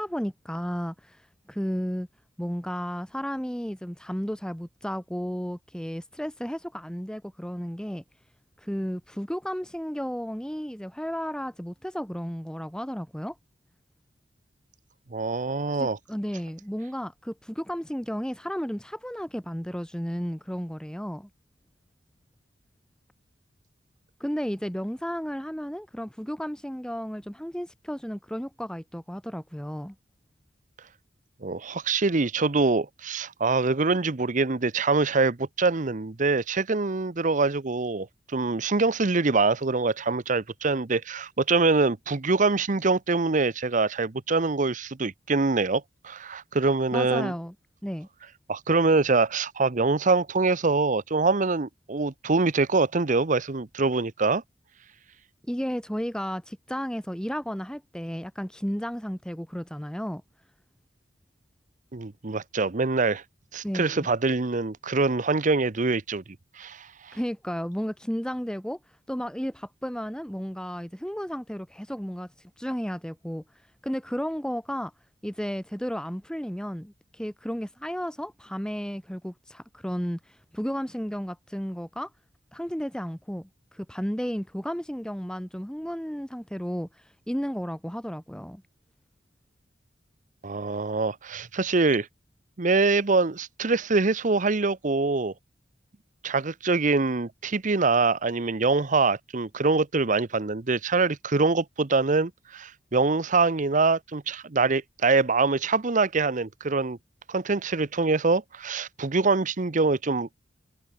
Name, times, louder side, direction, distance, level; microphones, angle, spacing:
voice 1, 0.0-2.1 2.4-8.0 8.6-13.4 15.8-21.3 24.2-30.0 46.9-47.5 47.8-48.1 55.5-60.2 63.6-64.1 67.1-68.8 69.1-72.3 72.6-73.4 73.8-74.9 75.2-82.1 82.5-88.6, equal, 5° left, 1.9 m, -33 dB
voice 2, 15.1-16.0 31.4-47.3 48.5-54.4 61.9-63.2 63.5-66.2 66.6-67.2 90.4-92.1 92.6-95.3 96.2-107.0 107.3-110.3, right 3 dB, 45° right, 0.8 m, -24 dB
head